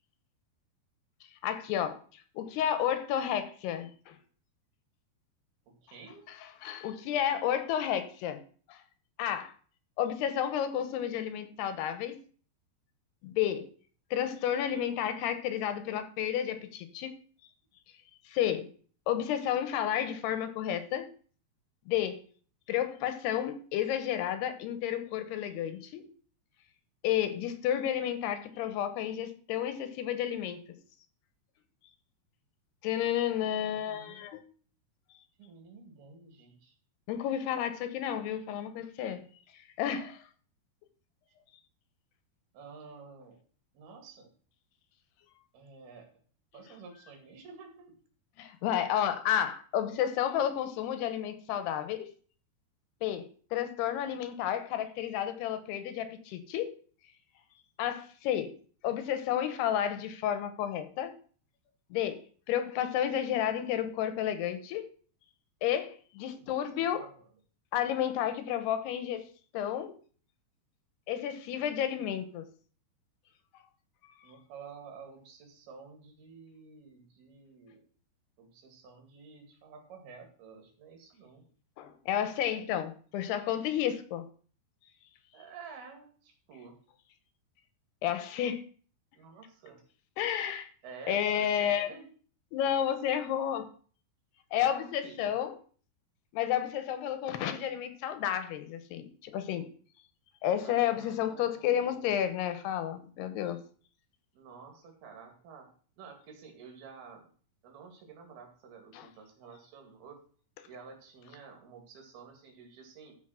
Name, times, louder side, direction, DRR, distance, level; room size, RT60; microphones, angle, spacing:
voice 1, 1.4-2.0 2.4-4.2 6.6-8.4 8.7-8.8 9.2-9.5 10.0-12.2 13.2-13.7 14.1-17.1 18.3-18.7 19.1-21.1 21.9-22.2 22.7-26.1 27.0-30.6 32.8-34.4 37.1-39.2 39.8-40.2 48.4-52.1 53.0-56.7 57.8-58.5 58.8-61.1 61.9-62.2 62.5-64.9 65.6-67.0 67.7-69.2 69.5-69.9 71.1-72.5 81.8-84.3 88.0-88.6 90.2-90.7 91.1-91.9 92.5-93.7 94.5-95.5 96.3-99.7 100.4-103.6 108.9-109.1, left 10 dB, 80° left, 10 dB, 3.0 m, -31 dB
voice 2, 5.7-6.3 33.5-34.3 35.4-36.8 42.5-43.4 43.7-44.3 45.5-46.1 46.5-48.0 66.3-66.5 66.8-67.3 74.2-77.8 78.4-81.5 85.3-86.8 89.1-89.8 90.8-92.1 94.6-95.3 100.6-102.2 104.3-105.7 106.0-107.3 107.6-110.2 110.7-113.2, right 5 dB, 65° right, 4 dB, 4.1 m, -51 dB
13.5 x 5.1 x 6.4 m, 0.43 s
omnidirectional pair, 4.8 m